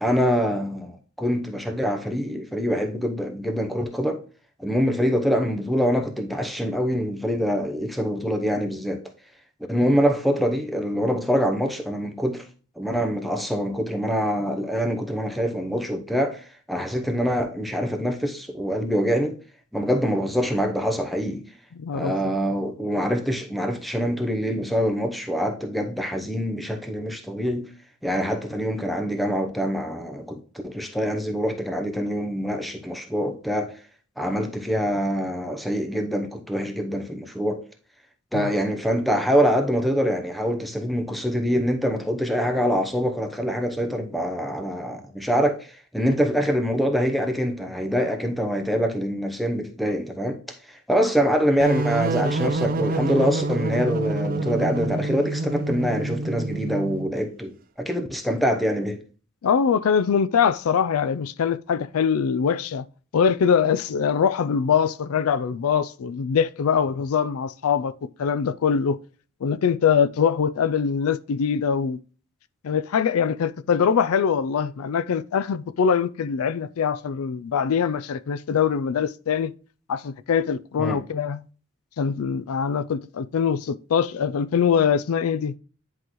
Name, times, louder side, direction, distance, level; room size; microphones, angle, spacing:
voice 1, 0.0-4.2 4.6-9.0 9.7-12.4 12.8-19.4 19.7-21.5 21.9-27.7 28.0-33.8 34.2-37.6 38.3-50.4 50.7-59.0 80.8-81.0, equal, ahead, 0.8 m, -25 dB
voice 2, 21.8-22.1 38.3-38.5 59.4-62.8 63.1-67.9 68.2-69.0 69.4-72.0 72.6-79.5 79.9-81.5 82.0-85.5, left 7 dB, 80° left, 0.4 m, -23 dB
sound 1, 51.6-57.1, right 2 dB, 40° right, 0.5 m, -27 dB
10.5 x 3.9 x 3.1 m
head